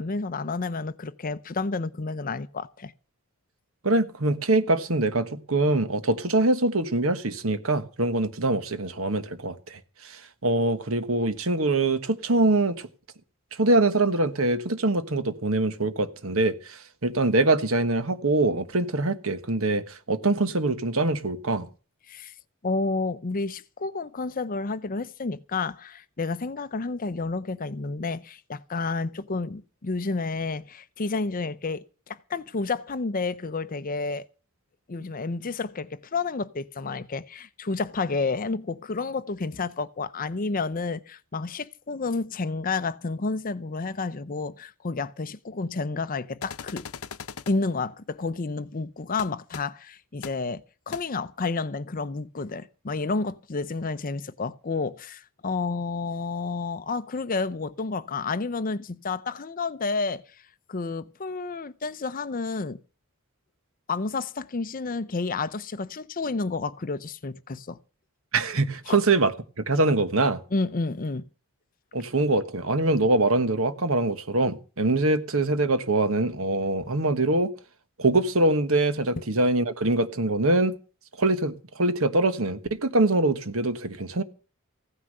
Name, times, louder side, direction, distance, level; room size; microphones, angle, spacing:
voice 1, 0.0-2.9 22.1-22.3 22.6-34.3 34.9-46.9 47.5-60.2 60.7-62.8 63.9-67.8 68.9-69.0 70.5-71.3, left 3 dB, 40° left, 0.6 m, -30 dB
voice 2, 3.8-12.9 13.6-21.7 68.3-70.4 71.9-77.5 78.0-80.8 81.2-84.2, right 2 dB, 65° right, 1.3 m, -24 dB
sound 1, 46.4-47.5 49.2-49.3 49.5-49.6 50.2-50.3 50.9-51.0, left 6 dB, 75° left, 0.8 m, -38 dB
16.0 x 9.7 x 6.6 m
head